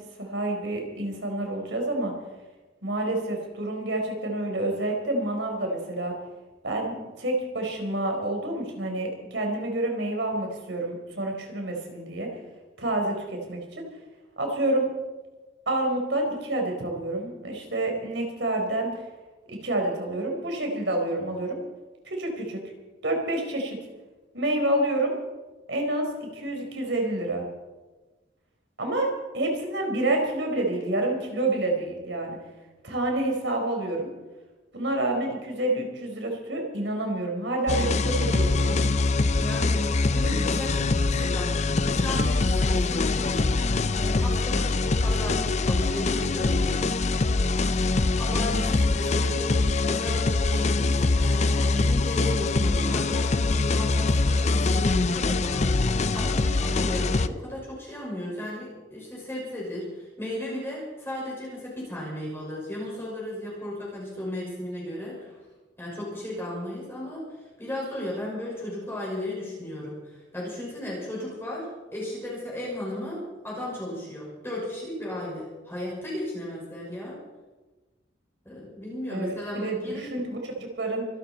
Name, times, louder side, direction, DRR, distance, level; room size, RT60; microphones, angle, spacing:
voice 1, 0.2-2.1 2.8-6.1 6.6-12.3 12.8-13.8 14.4-14.9 15.7-18.9 19.5-21.6 22.0-22.6 23.0-23.8 24.3-25.1 25.7-27.4 28.8-29.1 29.3-32.4 32.8-34.1 34.7-38.8 48.5-48.8 79.1-81.0, right 1 dB, 70° right, 2 dB, 4.4 m, -28 dB
sound 1, 37.7-57.3, left 3 dB, 40° left, 0.6 m, -24 dB
voice 2, 39.4-41.5 41.7-43.4 43.9-44.7 44.9-46.8 48.2-65.4 65.8-71.7 71.9-77.1 78.4-80.1, left 1 dB, 15° left, -5 dB, 5.8 m, -35 dB
25.5 x 12.0 x 4.4 m, 1.2 s
head